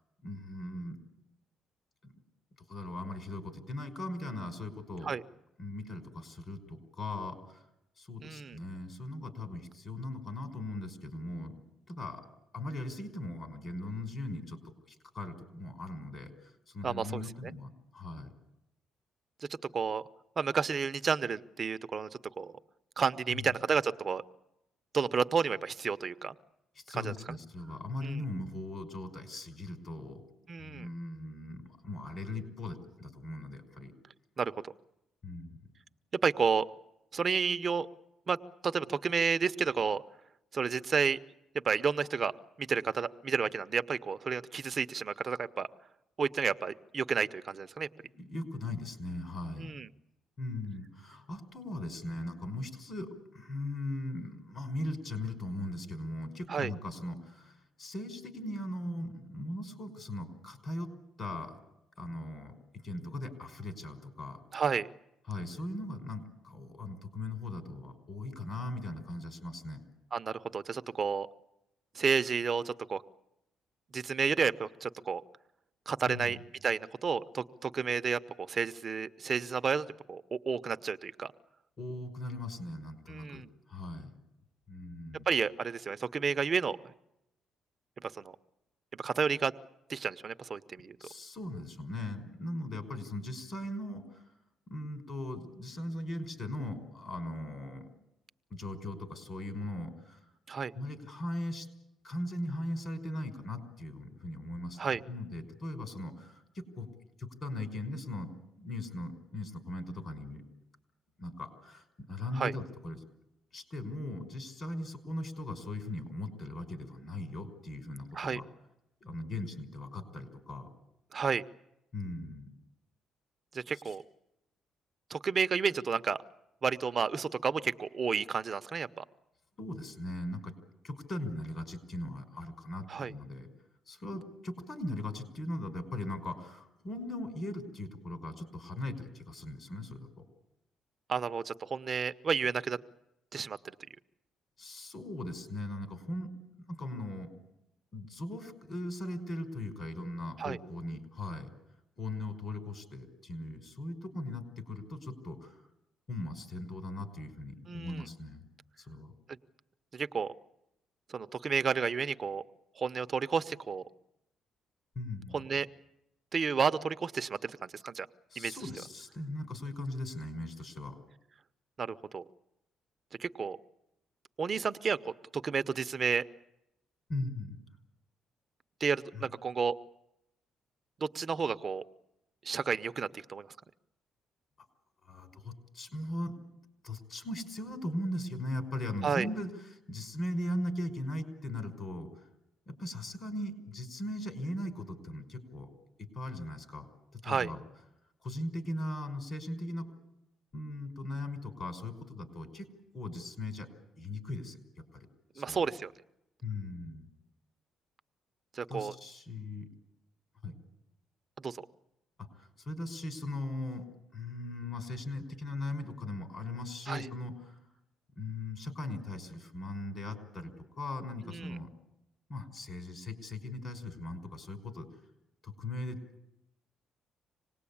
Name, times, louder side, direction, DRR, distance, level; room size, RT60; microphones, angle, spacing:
voice 1, 0.2-1.0 2.0-2.2 2.7-5.1 5.6-7.6 8.0-12.3 12.5-14.6 14.9-18.4 23.3-23.5 26.8-30.2 30.6-33.9 35.2-35.6 48.2-49.8 50.4-60.9 61.2-61.6 62.0-64.4 65.3-69.8 76.1-76.4 81.8-84.2 84.7-85.3 91.0-94.2 94.7-97.9 98.5-100.2 100.7-101.7 102.0-106.9 107.2-108.3 108.6-110.4 111.2-113.0 113.5-118.5 119.0-120.7 121.9-122.5 123.7-124.0 129.6-130.5 130.8-133.5 133.9-140.2 144.6-146.3 146.6-147.3 147.9-151.5 152.0-155.6 156.1-158.4 158.8-159.1 165.0-165.4 168.3-171.0 177.1-177.6 179.1-179.3 185.0-186.3 186.8-192.2 192.7-195.7 196.0-196.9 197.1-197.6 198.2-199.9 200.5-202.7 202.9-203.7 204.0-204.6 204.9-205.1 205.3-205.7 206.4-207.1 208.7-209.7 210.4-210.5 212.2-213.9 214.1-217.6 218.2-220.5 220.8-221.7 222.3-224.9 225.4-226.0, left 1 dB, 50° left, 6 dB, 5.5 m, -39 dB
voice 2, 8.2-8.6 16.8-17.2 19.7-20.0 20.4-22.1 22.4-22.5 23.0-24.2 24.9-26.3 27.0-27.1 28.0-28.2 30.5-30.9 34.4-34.7 36.2-36.7 37.1-37.9 38.3-38.4 38.6-40.0 40.5-41.2 41.6-42.3 42.6-45.7 46.2-47.9 49.6-49.9 56.5-56.7 64.5-64.9 70.1-71.3 72.0-73.0 73.9-75.2 75.9-76.4 76.6-81.3 83.1-83.4 85.3-86.8 88.0-88.3 89.0-89.5 89.9-91.0 100.5-100.7 104.8-105.0 112.4-112.5 118.1-118.4 121.1-121.4 123.5-124.0 125.1-126.2 126.6-129.0 132.9-133.1 141.1-142.8 143.3-143.6 150.4-150.6 157.7-158.0 159.9-160.3 161.1-162.4 162.8-163.8 165.3-165.7 166.3-168.1 168.4-168.6 171.8-172.3 173.2-173.6 174.4-176.2 178.8-179.7 181.0-181.8 182.4-183.5 189.0-189.3 197.2-197.5 205.4-205.9 208.6-208.9 211.4-211.6 216.9-217.1 221.3-221.5, right 6 dB, 45° right, 11 dB, 0.8 m, -31 dB
26.0 x 19.0 x 8.7 m, 0.87 s
cardioid pair, 90°, 0 cm